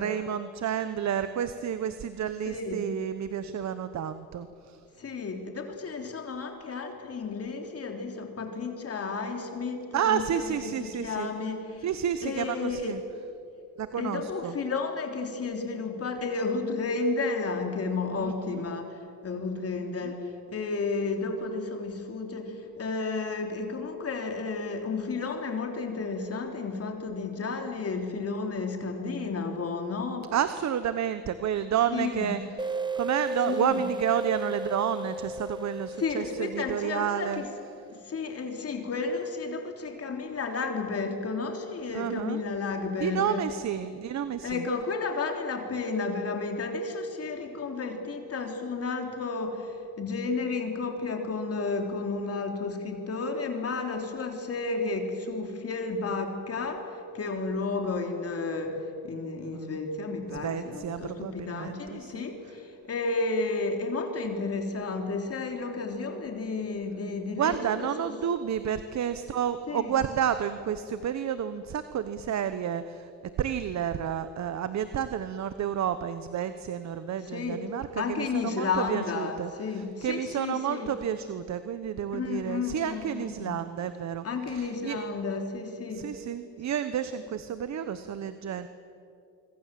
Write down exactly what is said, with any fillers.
Raymond Chandler, questi, questi giallisti sì. mi piacevano tanto. Sì, dopo ce ne sono anche altri inglesi, adesso Patricia Highsmith. Ah sì sì sì sì, sì sì si chiama così, la conosco. E dopo un filone che si è sviluppato, e Ruth Rendell anche, ottima Ruth Rendell, e dopo adesso mi sfugge, eh, e comunque eh, un filone molto interessante in fatto di gialli è il filone scandinavo, no? Assolutamente, quelle donne sì. che... Com'è? No, uomini che odiano le donne, c'è stato quel successo sì, editoriale. Sì, eh, sì, quello sì, dopo c'è Camilla Lagerberg, conosci uh-huh. Camilla Lagerberg? Di nome sì, di nome sì. Ecco, quella vale la pena veramente, adesso si è riconvertita su un altro genere in coppia con, con un altro scrittore, ma la sua serie su Fjällbacka, che è un luogo in, in, in Svezia, mi pare. Svezia, probabilmente. Sì. È molto interessante, se hai l'occasione di, di, di... Guarda, non ho dubbi perché sto, sì. ho guardato in questo periodo un sacco di serie thriller eh, ambientate nel nord Europa, in Svezia, in Norvegia, sì. in Danimarca, anche che mi sono Islanda, molto piaciute, sì. che sì, mi sì, sono sì, molto sì. piaciute, quindi devo mm-hmm. dire, sì anche in Islanda, è vero. Anche in Islanda, Io, sì, sì. Sì, sì. Io invece in questo periodo sto leggendo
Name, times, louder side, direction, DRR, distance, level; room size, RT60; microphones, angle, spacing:
voice 1, 0.0-4.8 9.9-11.3 11.8-13.0 13.8-14.6 18.2-18.7 20.0-20.1 30.3-32.4 33.0-37.4 41.9-42.4 43.0-44.6 59.5-59.8 60.3-62.3 67.4-73.1 73.4-85.0 85.9-88.7, right 9 dB, 50° right, 11 dB, 1.1 m, -30 dB
voice 2, 2.5-2.9 5.0-11.9 12.2-12.9 14.0-30.3 31.9-32.4 33.5-33.8 36.0-37.5 37.9-43.4 44.4-68.2 69.7-70.0 77.2-77.7 78.0-80.9 82.1-83.6 84.2-86.1, left 4 dB, 45° left, 4 dB, 3.4 m, -32 dB
sound 1, 32.6-37.9, right 1 dB, 15° right, 1.3 m, -35 dB
25.5 x 25.0 x 7.7 m, 2.7 s
cardioid pair, 100°, 34 cm